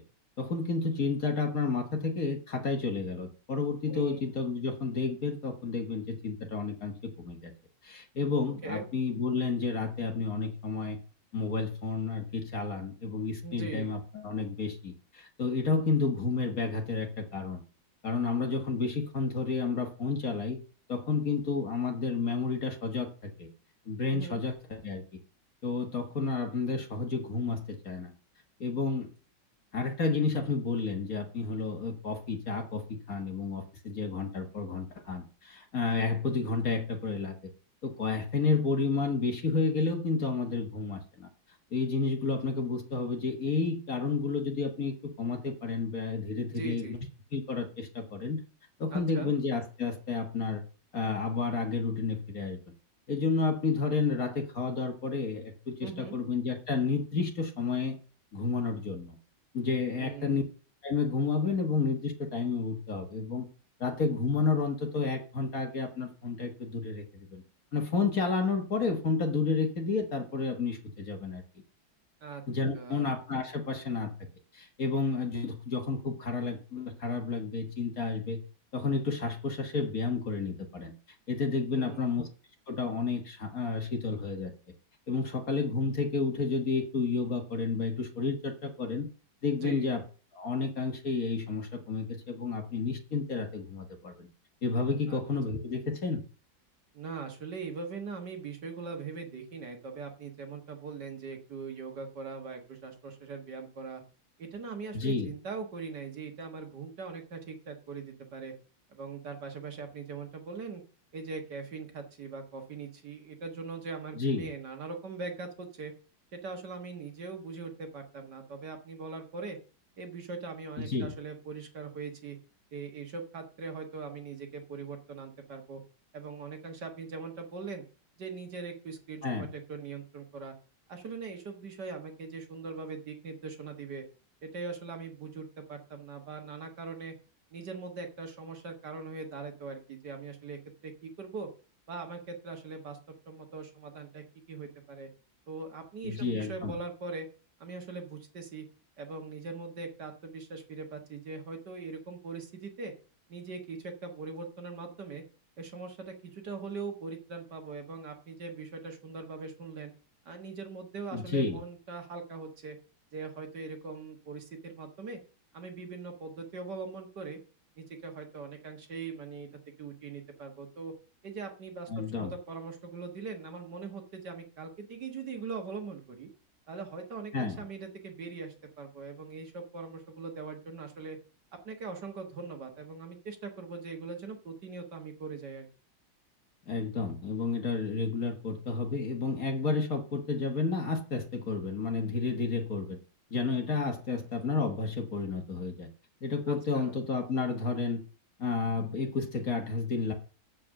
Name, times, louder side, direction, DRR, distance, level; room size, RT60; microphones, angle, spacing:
voice 1, 0.4-7.5 7.8-11.0 11.3-17.6 18.0-20.6 20.9-23.5 23.9-25.2 25.6-28.1 28.6-29.1 29.7-37.4 37.8-41.3 41.7-47.0 47.3-48.4 48.8-50.6 50.9-52.6 53.1-58.0 58.3-59.2 59.5-60.4 60.8-63.5 63.8-67.4 67.7-71.4 72.5-74.1 74.5-78.4 78.7-80.9 81.3-82.2 82.7-84.5 85.1-89.1 89.4-90.0 90.3-94.3 94.6-96.2 104.9-105.3 114.2-114.5 120.8-121.1 129.2-129.5 146.0-146.8 161.1-161.6 171.9-172.3 177.3-177.6 186.7-193.0 193.3-195.9 196.2-198.0 198.4-200.1, left 4 dB, 45° left, 4 dB, 1.9 m, -31 dB
voice 2, 3.9-4.2 8.6-8.8 13.4-13.9 24.1-24.4 46.5-47.0 48.9-49.3 55.8-56.2 59.9-60.5 72.2-72.4 72.8-73.1 81.7-82.1 89.6-89.9 95.1-95.2 96.9-104.0 104.4-108.5 108.9-110.8 111.1-115.9 116.3-119.6 120.0-122.4 122.7-125.8 126.1-127.8 128.2-130.5 130.9-134.0 134.4-137.1 137.5-141.5 141.9-143.0 143.3-145.1 145.5-147.3 147.6-148.6 149.0-152.9 153.3-155.2 155.6-159.9 160.3-162.8 163.1-165.2 165.5-167.4 167.8-169.5 169.8-170.9 171.2-176.3 176.7-181.2 181.6-185.7 196.5-196.9, right 4 dB, 55° right, 4 dB, 2.2 m, -41 dB
7.7 x 7.4 x 6.5 m, 0.37 s
omnidirectional pair, 2.2 m